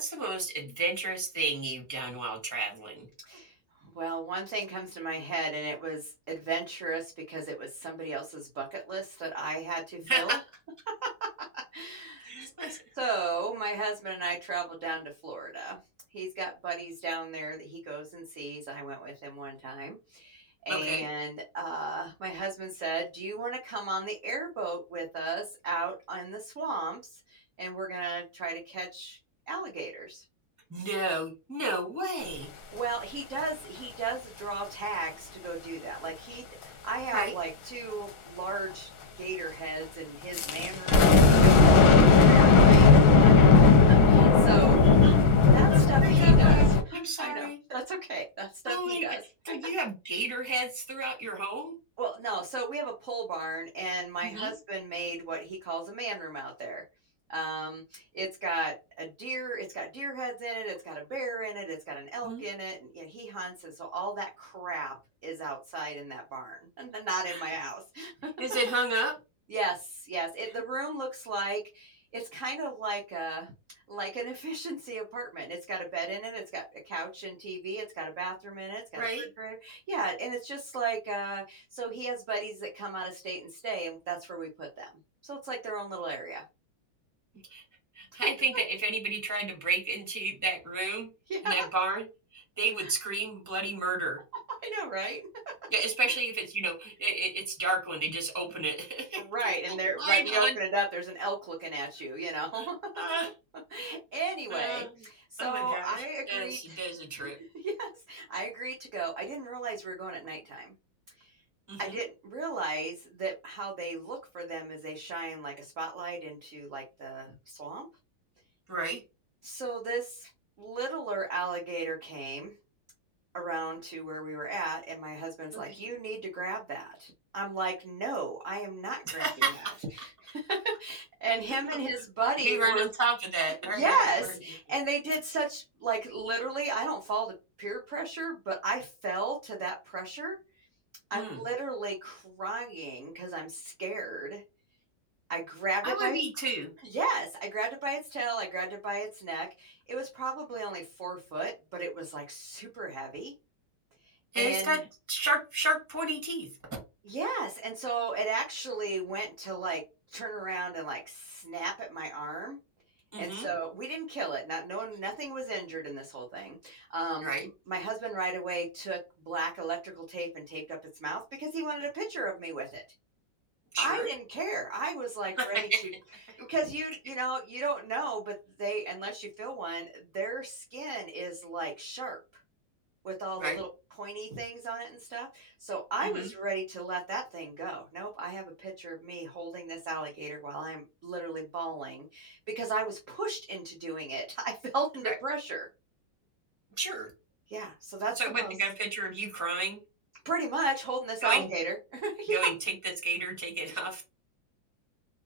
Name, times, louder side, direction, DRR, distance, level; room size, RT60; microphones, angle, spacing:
voice 1, 0.0-3.1 10.0-10.4 12.2-12.8 20.7-21.0 30.7-32.5 37.1-37.3 45.0-45.1 45.7-47.6 48.7-49.1 49.4-51.7 54.2-54.5 62.2-62.4 67.3-67.4 68.2-69.1 78.9-79.3 87.5-87.6 87.9-91.1 91.4-92.0 92.3-94.2 95.7-99.2 99.7-100.5 102.5-102.7 102.9-103.3 104.5-104.9 105.4-107.4 111.7-112.0 118.7-119.0 125.5-125.7 129.1-129.8 131.5-131.6 132.4-134.0 141.1-141.4 145.8-146.7 154.3-154.8 155.1-156.5 163.1-163.5 167.2-167.4 173.7-174.1 175.4-175.9 176.4-176.5 183.4-183.6 186.0-186.3 195.0-195.1 196.8-197.1 198.1-199.8 201.2-201.5 202.3-202.7 203.0-204.0, right 3 dB, 10° right, 0 dB, 1.1 m, -31 dB
voice 2, 3.9-10.4 11.0-11.1 11.7-12.5 13.0-15.8 16.1-29.2 29.5-30.2 32.7-38.9 39.2-44.8 45.5-49.2 49.5-49.6 52.0-56.8 57.3-64.9 65.2-68.3 69.5-73.5 73.9-79.1 79.4-84.9 85.2-86.4 91.3-91.5 92.8-92.9 94.6-95.2 96.1-96.2 99.2-102.8 103.7-106.8 107.1-110.7 111.8-117.9 119.4-120.3 120.6-122.5 123.3-129.3 130.0-132.9 133.4-137.3 137.6-140.4 141.1-144.4 145.3-146.2 146.8-153.3 154.4-154.7 157.0-159.8 160.1-162.6 163.2-167.3 167.7-169.0 169.3-172.8 173.8-175.7 176.3-182.2 183.0-183.7 184.0-195.7 197.5-198.5 200.2-202.3, right 3 dB, 60° right, 0 dB, 0.8 m, -35 dB
sound 1, 40.3-46.8, left 4 dB, 90° left, 1.6 m, -17 dB
3.7 x 2.8 x 2.8 m, 0.27 s
omnidirectional pair, 2.2 m